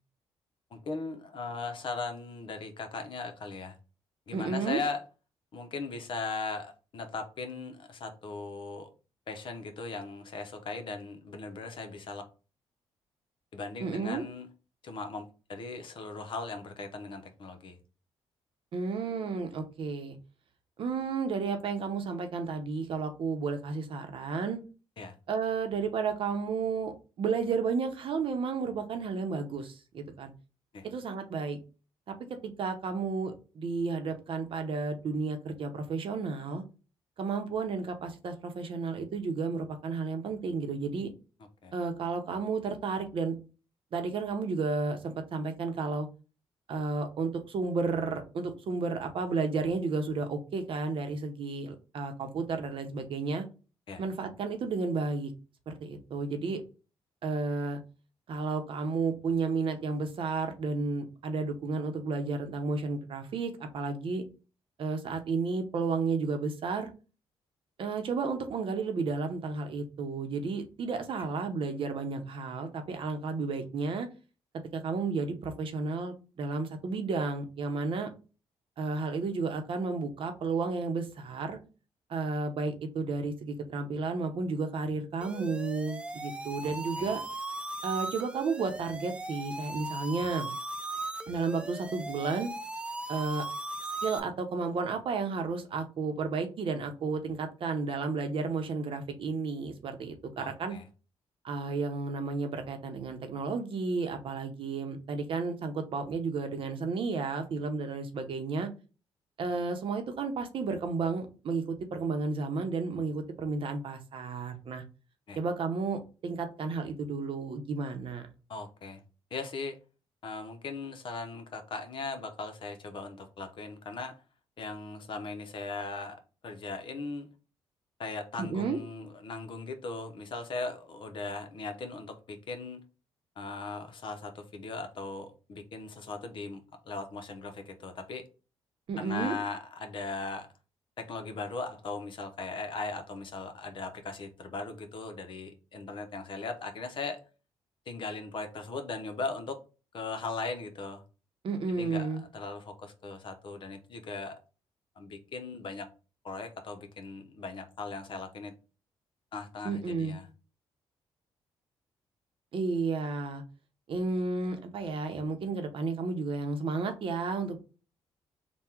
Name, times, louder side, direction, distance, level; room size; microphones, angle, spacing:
voice 1, 0.7-3.8 4.3-5.0 5.5-8.9 9.3-12.2 13.5-14.5 14.8-17.8 25.0-25.2 30.7-30.9 41.6-41.7 53.9-54.0 86.6-87.1 90.2-90.3 100.4-100.8 115.3-115.4 118.5-119.0 119.3-119.8 120.2-124.2 124.6-126.1 126.4-127.3 128.0-132.8 133.4-138.3 139.0-140.5 141.0-147.2 147.9-149.6 149.9-151.0 151.8-154.4 155.0-155.9 156.2-158.5 159.3-160.3, left 3 dB, 55° left, 0.8 m, -38 dB
voice 2, 4.3-4.8 13.8-14.2 18.7-20.2 20.8-24.6 25.3-30.3 30.8-31.6 32.1-32.2 32.4-36.6 37.2-41.1 41.7-43.4 43.9-46.1 46.7-53.4 54.0-55.3 55.7-56.6 57.2-57.8 58.3-64.2 64.8-66.9 67.8-74.1 74.7-78.1 78.8-81.6 82.1-87.2 87.8-90.5 91.3-92.5 93.1-93.4 94.0-100.8 101.4-108.7 109.4-114.8 115.3-118.3 128.4-128.8 138.9-139.4 151.4-152.2 159.6-160.2 162.5-163.4 163.9-167.6, right 4 dB, 60° right, 0.8 m, -32 dB
sound 1, 85.2-94.2, right 2 dB, 10° right, 0.4 m, -38 dB
3.5 x 2.3 x 4.4 m
cardioid pair, 100°, 10 cm